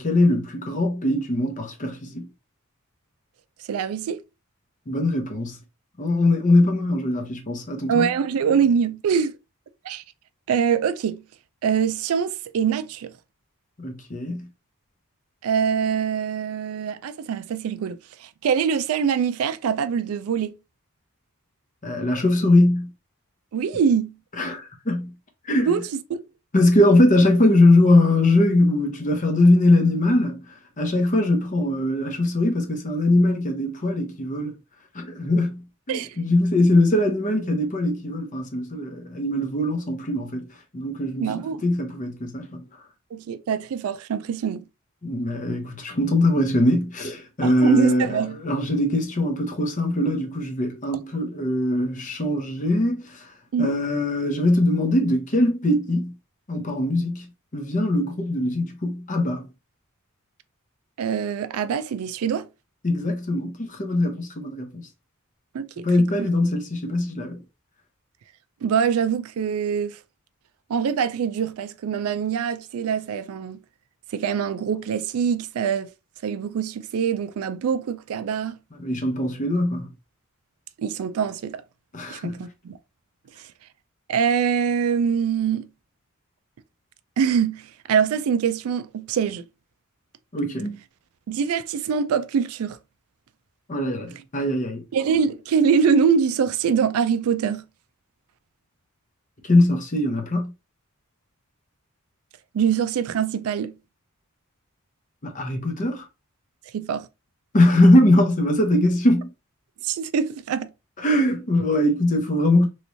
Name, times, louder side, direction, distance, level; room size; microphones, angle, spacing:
voice 1, 0.0-2.3 4.9-5.6 6.0-8.1 13.8-14.5 21.8-22.9 24.4-25.1 25.4-25.7 26.5-34.6 34.9-40.4 40.7-42.6 45.0-53.3 53.6-56.1 56.5-59.5 62.8-64.9 65.8-67.4 78.7-79.9 81.9-82.4 90.3-90.8 93.7-94.8 99.4-100.5 105.2-106.0 107.5-109.3 111.0-112.7, left 1 dB, 35° left, 0.8 m, -21 dB
voice 2, 3.7-4.2 7.9-9.3 9.8-10.0 10.5-11.2 11.6-13.1 15.4-20.6 23.5-24.2 25.7-25.8 26.1-26.2 35.9-36.2 41.2-41.6 43.1-44.6 47.4-48.4 50.9-51.0 53.5-53.7 61.0-62.5 65.5-66.3 68.6-70.0 70.7-73.6 74.1-75.9 76.2-78.6 80.8-81.6 82.1-82.8 83.4-83.5 84.1-85.7 87.2-89.5 91.3-92.8 94.9-97.6 102.5-103.7 106.7-107.1 109.8-110.7, right 7 dB, 75° right, 0.3 m, -24 dB
3.1 x 3.0 x 2.7 m
head